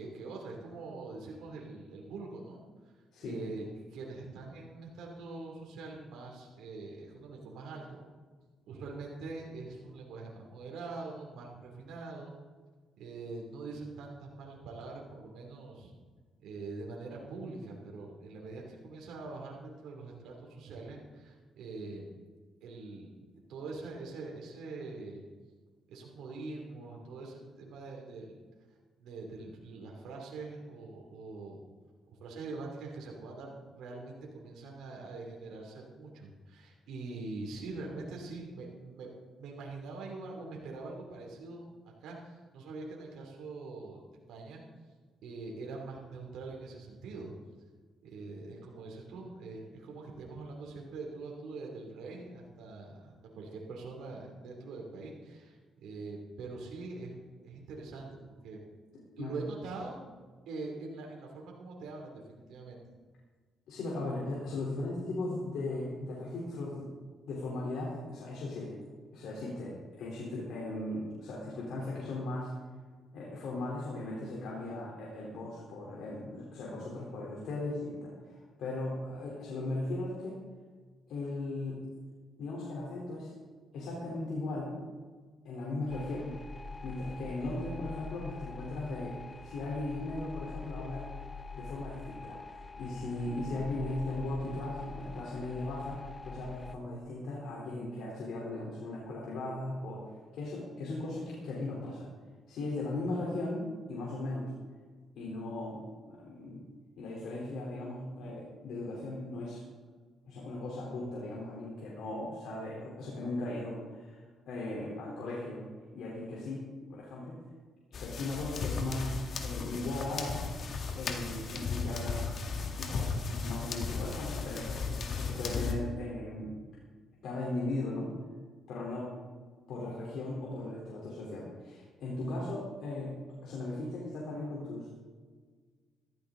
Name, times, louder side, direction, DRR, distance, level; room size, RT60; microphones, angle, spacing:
voice 1, 0.0-2.6 3.2-8.0 8.7-12.3 13.0-15.9 16.4-22.1 22.6-23.1 23.5-25.2 25.9-28.4 29.0-31.6 32.1-39.1 39.4-44.0 44.3-44.6 45.2-47.3 48.0-57.1 57.4-58.1 58.4-58.6 59.2-60.0 60.5-62.8, right 3 dB, 85° right, -1 dB, 2.8 m, -43 dB
voice 2, 63.7-66.9 67.3-68.8 69.1-72.5 73.1-80.4 81.1-81.8 82.4-83.3 83.7-84.8 85.4-86.3 86.8-89.1 89.4-91.1 91.5-102.1 102.5-104.5 105.2-105.8 106.1-106.6 107.0-109.6 110.3-115.6 115.9-116.6 116.9-117.4 117.9-120.4 120.9-122.3 122.8-126.5 127.2-128.1 128.7-129.1 129.7-133.1 133.4-134.9, left 2 dB, 80° left, -4 dB, 3.6 m, -37 dB
sound 1, 85.9-96.8, left 4 dB, 20° left, 1.0 m, -44 dB
sound 2, 117.9-125.7, left 4 dB, 55° left, 2.0 m, -36 dB
15.0 x 14.0 x 3.9 m, 1.5 s
cardioid pair, 90°, 0 cm